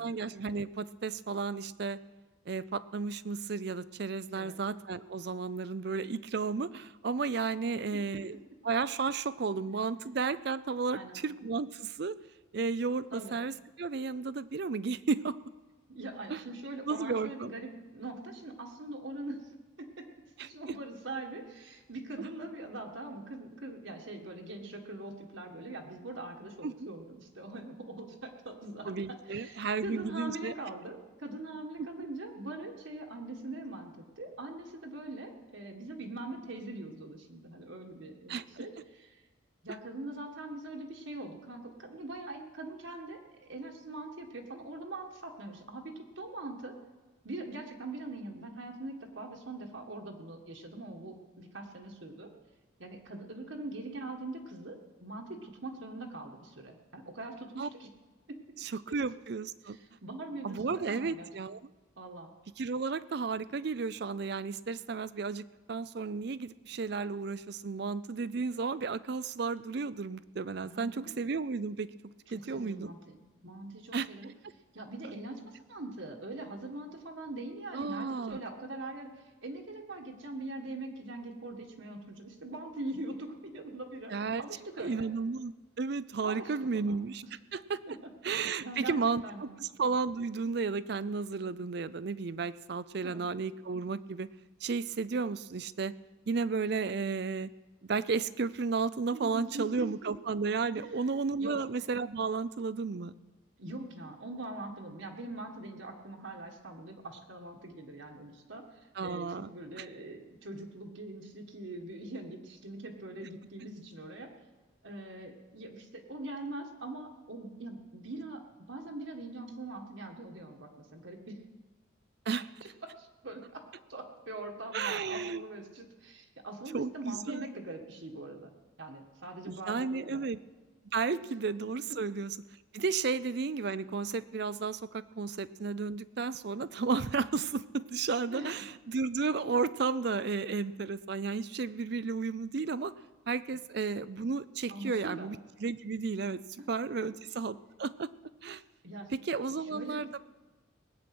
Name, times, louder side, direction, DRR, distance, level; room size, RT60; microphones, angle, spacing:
voice 1, 0.0-2.0 2.5-8.4 8.6-12.1 12.5-15.4 16.3-16.4 16.9-17.5 20.4-20.7 26.6-26.9 28.9-30.5 31.8-32.1 38.3-38.6 57.6-57.7 58.6-59.8 60.4-61.7 62.6-71.9 72.3-72.9 73.9-74.3 77.7-78.4 84.1-84.4 84.8-87.2 87.5-87.8 88.2-94.3 94.6-95.9 96.3-97.5 97.8-103.1 109.0-109.5 109.8-109.9 122.3-122.6 124.7-125.4 126.7-127.5 129.5-130.4 130.9-132.4 132.7-142.9 143.3-146.4 146.7-148.1 148.4-148.6 149.1-150.2, right 4 dB, 55° right, 17 dB, 0.5 m, -33 dB
voice 2, 15.9-19.4 19.8-20.1 20.4-28.9 29.3-39.2 39.6-46.7 47.2-52.3 52.8-57.9 58.3-58.4 58.9-59.0 59.6-61.3 62.0-62.3 70.6-71.2 72.3-74.3 74.7-79.1 79.4-84.1 84.4-85.1 86.2-87.0 88.3-89.6 93.0-93.3 99.1-100.1 100.8-100.9 101.4-101.6 103.6-109.3 109.5-114.3 114.8-118.4 118.7-121.4 122.9-123.6 123.9-128.5 128.8-130.2 138.3-138.5 144.7-145.3 147.0-147.1 148.8-149.1 149.6-150.2, right 2 dB, 70° right, 2 dB, 1.7 m, -42 dB
19.5 x 8.9 x 6.1 m, 1.3 s
head